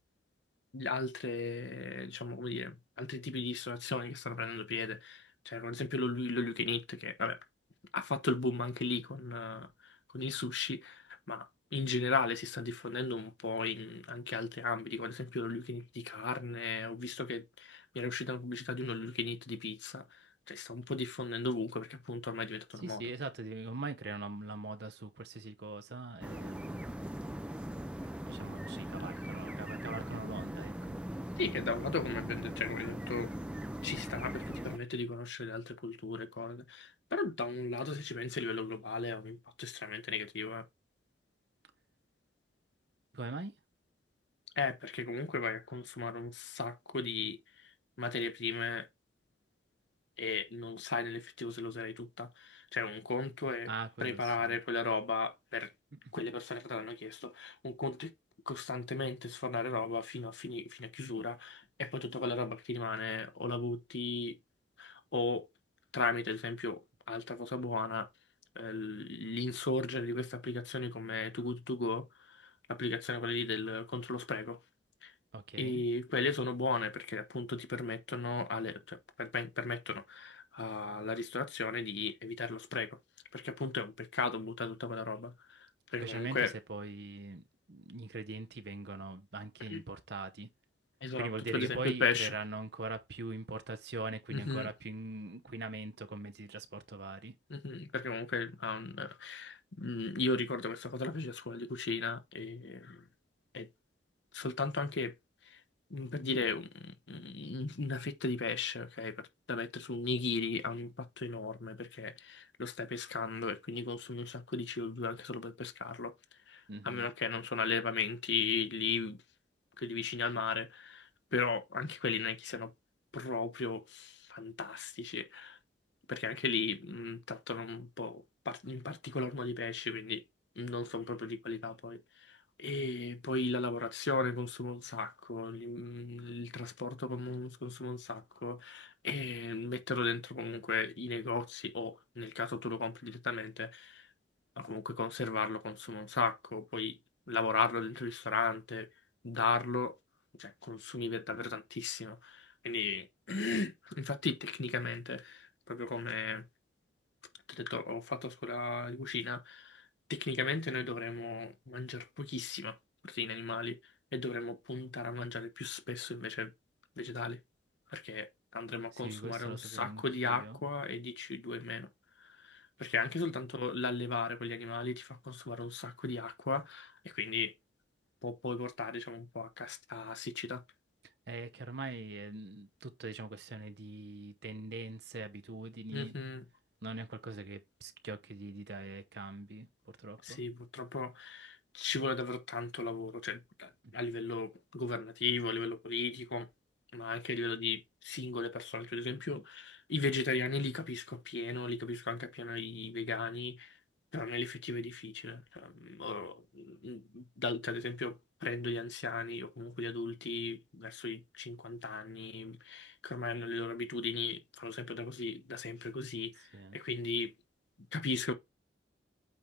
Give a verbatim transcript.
le altre, diciamo, come dire, altri tipi di ristorazioni che stanno prendendo piede. Cioè, ad esempio, lo All You Can Eat, che, vabbè, ha fatto il boom anche lì con, eh, con il sushi, ma in generale si sta diffondendo un po' in anche altri ambiti, come ad esempio lo All You Can Eat di carne. Ho visto che mi era uscita una pubblicità di un All You Can Eat di pizza. Cioè, sta un po' diffondendo ovunque perché appunto ormai è diventato una Sì, sì, moda. esatto, ti- ormai creano la moda su qualsiasi cosa e diciamo ci cavalcano, cav- cavalcano l'onda, ecco. Sì, che da un lato, come ben detto, cioè, come hai detto, ci sta perché ti permette di conoscere le altre culture, cose. Però da un lato, se ci pensi a livello globale, ha un impatto estremamente negativo, eh. Come mai? Eh, perché comunque vai a consumare un sacco di materie prime e non sai nell'effettivo se lo userai tutta. Cioè, un conto è Ah, quello sì. preparare quella roba per quelle persone che te l'hanno chiesto, un conto è costantemente sfornare roba fino a, fini- fino a chiusura e poi tutta quella roba che ti rimane o la butti o tramite, ad esempio, altra cosa buona, eh, l'insorgere di queste applicazioni come Too Good To Go, l'applicazione quella lì del contro lo spreco. Ok. E quelle sono buone perché appunto ti permettono, alle- cioè, per- permettono alla ristorazione di evitare lo spreco, perché appunto è un peccato buttare tutta quella roba. Perché Specialmente se comunque, poi gli ingredienti vengono anche importati. Quindi vuol esatto, dire per che esempio il poi pesce. creeranno ancora più importazione, quindi ancora Mhm. più inquinamento con mezzi di trasporto vari. Mhm, perché comunque ha un- mm, io ricordo questa cosa la feci a scuola di cucina e, e soltanto anche mm, per dire un- un- una fetta di pesce, ok, per- da mettere su un nigiri ha un impatto enorme perché lo stai pescando e quindi consumi un sacco di C O due anche solo per pescarlo, a Mhm. meno che non sono allevamenti lì, quelli vicini al mare, però anche quelli non è che siano proprio fantastici perché anche lì mh, trattano un po' par- in particolar modo i pesci, quindi non sono proprio di qualità poi. E poi la lavorazione consuma un sacco, il, il trasporto com- consuma un sacco, e metterlo dentro comunque i negozi o nel caso tu lo compri direttamente, ma comunque conservarlo consuma un sacco, poi lavorarlo dentro il ristorante, darlo, cioè consumi davvero tantissimo. Quindi, infatti, tecnicamente proprio come ti ho detto, ho fatto a scuola di cucina, tecnicamente noi dovremmo mangiare pochissima proteine animali e dovremmo puntare a mangiare più spesso invece vegetali, perché andremo a Sì, consumare questo lo un sapevo sacco di anch'io. acqua e di C O due in meno. Perché anche soltanto l'allevare quegli animali ti fa consumare un sacco di acqua e quindi può poi portare, diciamo, un po' a, cas- a siccità. È che ormai è mm, tutto, diciamo, questione di tendenze, abitudini, Mhm. non è qualcosa che schiocchi di dita e cambi, purtroppo. Sì, purtroppo ci vuole davvero tanto lavoro, cioè a livello governativo, a livello politico, ma anche a livello di singole persone. Cioè, ad esempio, i vegetariani li capisco appieno, li capisco anche appieno i vegani, però nell'effettivo è difficile. Cioè, o- dal- cioè, ad esempio, prendo gli anziani o comunque gli adulti verso i cinquanta anni, che ormai hanno le loro abitudini, fanno sempre da così, da sempre così, Sì. e quindi capisco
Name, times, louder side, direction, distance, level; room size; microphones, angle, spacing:
voice 1, 0.7-7.4 7.9-9.7 10.1-11.5 11.7-20.0 20.5-23.0 31.4-33.3 33.8-40.6 44.6-47.4 48.0-48.9 50.2-53.7 54.0-55.7 56.1-58.1 58.5-64.4 64.8-65.5 65.9-66.8 67.1-68.1 68.6-72.4 72.7-74.6 75.0-75.1 75.6-82.9 83.3-86.5 89.7-89.8 91.0-92.3 94.3-94.7 97.5-103.0 103.5-103.7 104.3-105.1 105.5-105.6 105.9-116.1 116.5-119.2 119.8-122.7 123.1-125.6 126.1-130.2 130.6-132.0 132.3-144.1 144.6-146.9 147.3-148.9 149.2-149.9 150.4-156.4 157.5-159.8 160.1-162.7 163.0-163.8 164.1-166.5 167.0-167.4 167.9-171.9 172.4-177.5 178.2-180.6 185.9-186.4 190.2-196.5 196.9-203.7 204.1-216.3 216.7-217.3 217.9-218.3, left 4 dB, 80° left, 0.9 m, -36 dB
voice 2, 22.8-26.8 28.3-31.0 43.1-43.5 53.7-54.2 54.5-54.6 75.3-75.8 86.0-90.5 91.2-97.3 116.7-117.1 168.9-170.6 181.3-186.1 186.8-189.7 190.0-190.4 193.8-193.9 216.5-216.8, right 3 dB, 65° right, 0.9 m, -42 dB
sound 1, 26.2-34.8, equal, 5° right, 0.7 m, -40 dB
8.3 x 3.7 x 4.4 m
head